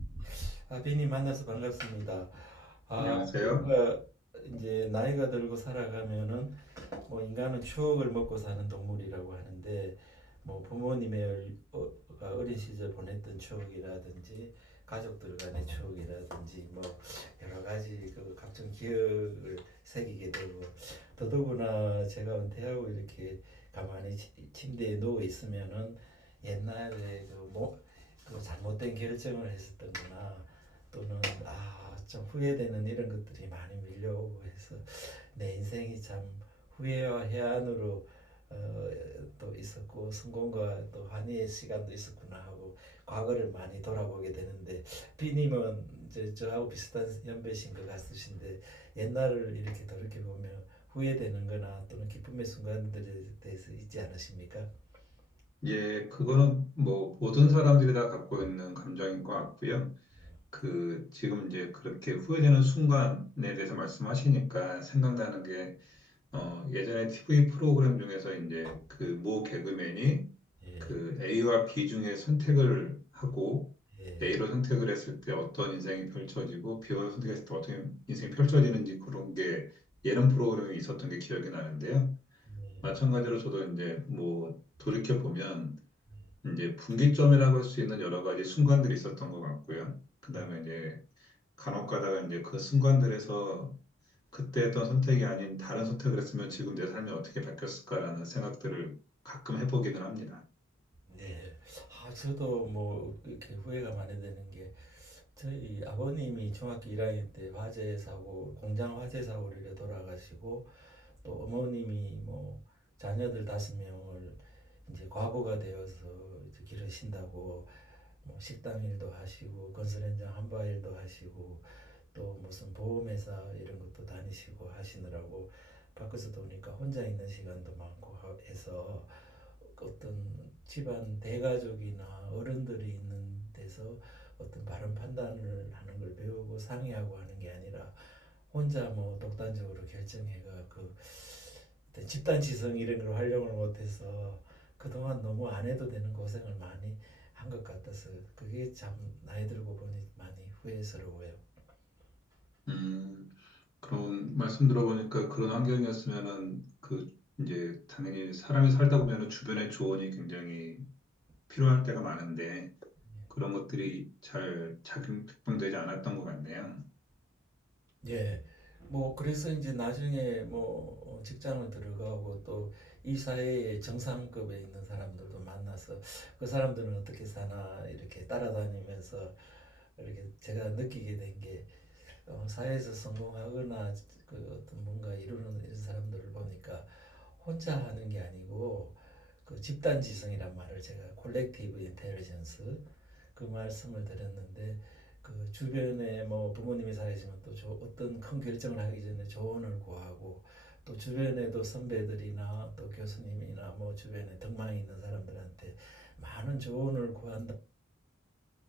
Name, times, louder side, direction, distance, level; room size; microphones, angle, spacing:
voice 1, 0.0-4.0 4.3-36.4 36.7-54.7 68.6-68.7 70.6-71.0 74.0-74.2 82.5-82.8 90.3-90.4 101.1-112.6 113.0-114.4 114.9-141.6 141.9-151.4 163.0-163.2 168.0-184.0 184.3-192.8 193.4-207.5, right 2 dB, 15° right, 1.2 m, -38 dB
voice 2, 3.0-3.7 55.6-59.9 60.5-66.0 66.3-70.3 70.8-73.7 74.2-79.7 80.0-82.1 82.8-85.8 86.4-90.0 90.2-91.0 91.6-93.8 94.3-99.0 99.2-100.4 152.7-160.9 161.5-162.7 163.4-166.8, left 3 dB, 20° left, 1.3 m, -30 dB
6.1 x 2.5 x 2.5 m
head